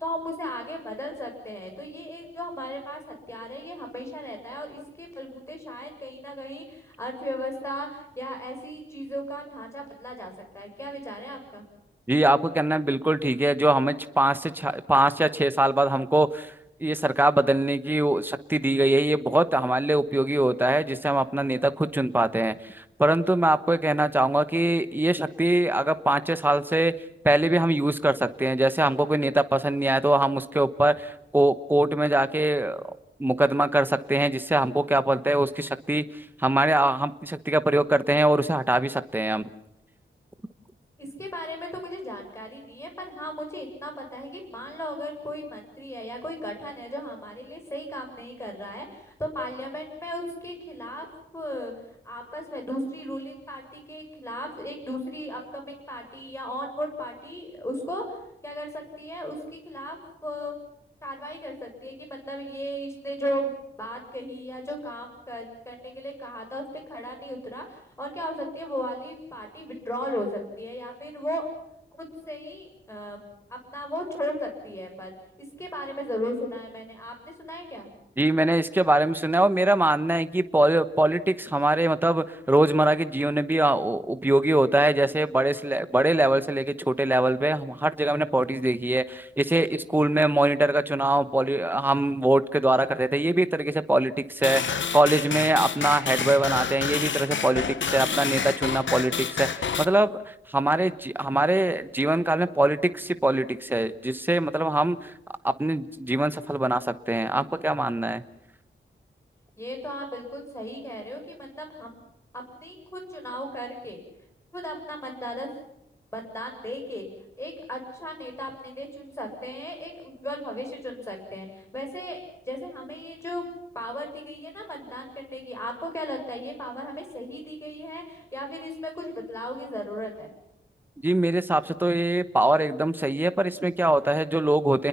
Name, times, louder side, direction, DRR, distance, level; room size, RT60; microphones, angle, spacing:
voice 1, 0.0-11.6 41.0-51.1 51.3-51.7 52.0-60.6 61.0-63.5 63.8-71.4 72.0-73.2 73.5-75.1 75.6-77.9 109.6-112.1 112.3-114.0 114.5-115.5 116.1-117.0 117.4-123.5 123.7-130.3, equal, 15° left, 4 dB, 7.6 m, -36 dB
voice 2, 12.1-16.5 16.8-26.9 27.2-32.8 33.2-39.5 78.2-105.1 105.4-108.2 131.0-134.9, right 1 dB, 10° right, 12 dB, 1.1 m, -23 dB
sound 1, 94.4-99.8, left 7 dB, 70° left, 1.1 m, -29 dB
30.0 x 21.5 x 5.9 m, 0.80 s
wide cardioid pair, 150°, 20 cm